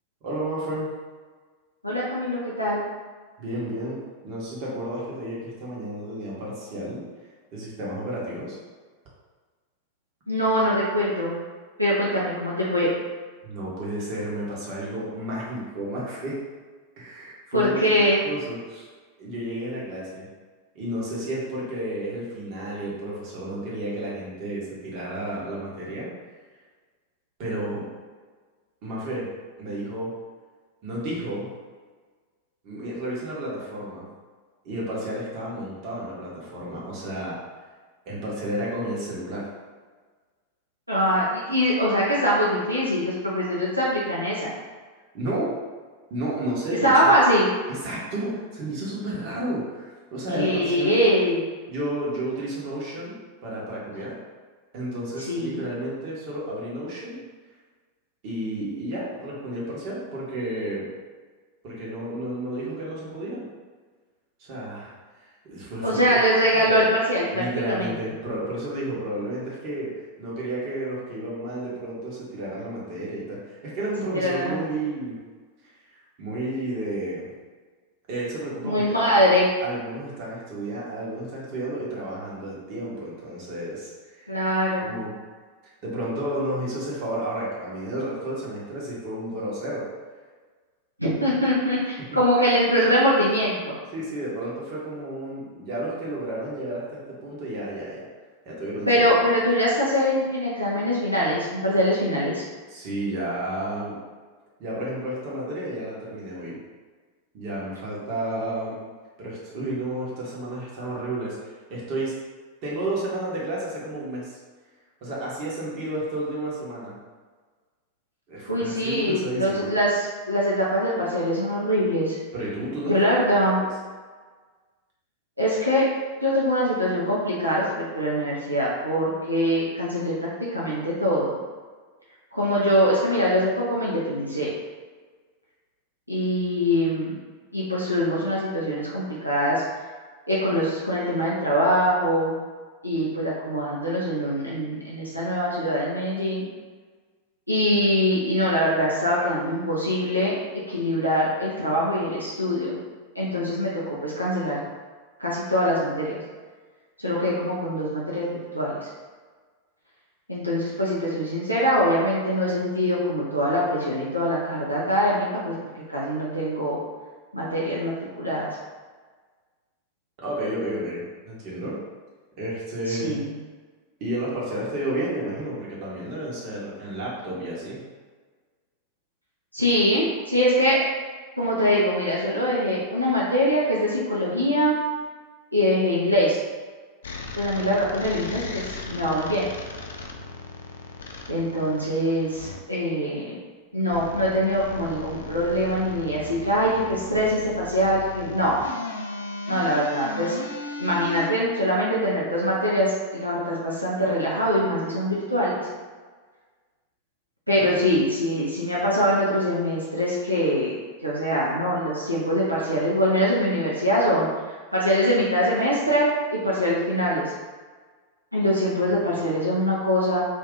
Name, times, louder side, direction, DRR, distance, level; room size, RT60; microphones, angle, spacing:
voice 1, 0.2-0.9 3.4-7.0 7.5-8.6 13.4-16.4 17.0-17.8 18.2-18.8 19.2-20.3 20.7-26.1 27.4-27.9 28.8-29.3 29.6-30.1 30.8-31.5 32.6-34.0 34.6-37.4 38.1-39.4 45.1-45.5 46.1-47.1 47.7-50.9 51.7-53.1 53.4-54.1 54.7-57.2 58.2-60.9 61.6-63.5 64.4-66.2 66.5-66.8 67.3-69.9 70.2-75.2 75.9-77.3 78.1-79.2 79.6-84.3 84.8-85.2 85.8-89.9 92.0-92.2 93.9-98.1 98.4-98.9 102.7-104.0 104.6-106.6 107.3-108.8 109.2-112.2 112.6-114.4 115.0-117.0 118.3-119.7 122.3-123.0 123.6-123.7 170.2-171.8 172.4-173.2 174.0-177.8 207.6-208.0, right 1 dB, 45° right, -5 dB, 1.1 m, -31 dB
voice 2, 1.8-2.8 10.3-11.4 11.8-12.9 17.5-18.2 40.9-44.5 46.8-47.5 50.3-51.4 55.3-55.7 65.8-67.9 74.1-74.7 78.6-79.5 84.3-84.9 91.0-93.8 98.9-102.4 118.5-122.2 122.9-123.6 125.4-125.9 126.2-131.3 132.3-134.5 136.1-137.1 137.5-139.6 140.3-142.3 142.8-146.5 147.5-150.4 150.7-152.7 153.2-154.6 155.2-156.2 157.0-158.9 160.3-165.5 165.9-166.8 167.3-167.9 168.2-168.5 172.9-173.3 179.5-180.8 181.4-184.8 185.5-186.4 187.4-189.5 191.3-193.3 193.7-198.6 199.5-205.7 207.5-210.7 211.0-217.3 218.3-220.2, equal, 90° right, -7 dB, 0.5 m, -23 dB
sound 1, 187.0-192.6 193.9-201.3, left 4 dB, 65° left, 0.3 m, -37 dB
2.5 x 2.5 x 3.7 m, 1.4 s
figure-of-eight pair, 90°, 0 cm